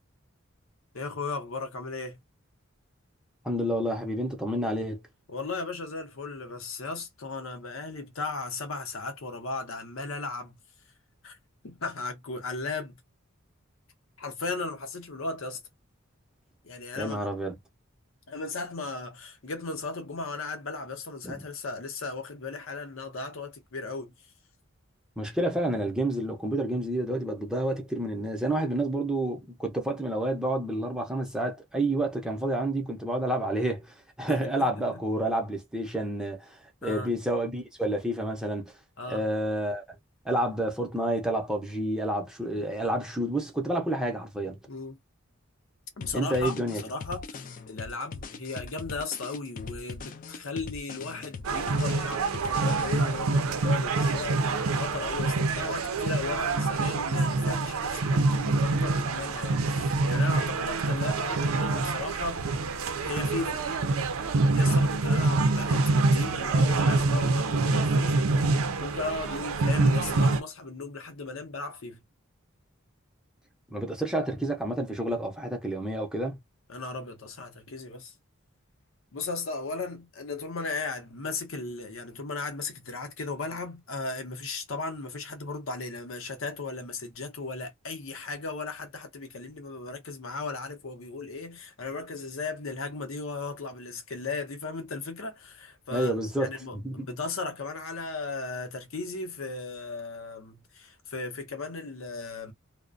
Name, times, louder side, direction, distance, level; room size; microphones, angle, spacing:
voice 1, 0.9-2.2 5.3-10.6 11.2-11.4 11.6-13.0 14.2-15.6 16.6-17.3 18.3-24.1 34.3-35.0 36.8-37.1 39.0-39.3 44.7-45.0 46.0-62.5 63.0-63.6 64.5-68.5 68.8-72.0 76.7-78.1 79.1-102.5, left 3 dB, 70° left, 0.7 m, -36 dB
voice 2, 3.4-5.0 17.0-17.5 21.2-21.3 25.2-38.7 39.1-39.8 40.2-44.6 46.1-46.8 73.7-76.4 95.9-97.1, right 1 dB, 5° right, 0.6 m, -29 dB
sound 1, 46.0-53.3, left 4 dB, 40° left, 0.4 m, -41 dB
sound 2, 51.4-70.4, right 3 dB, 85° right, 0.5 m, -26 dB
2.3 x 2.1 x 2.5 m
head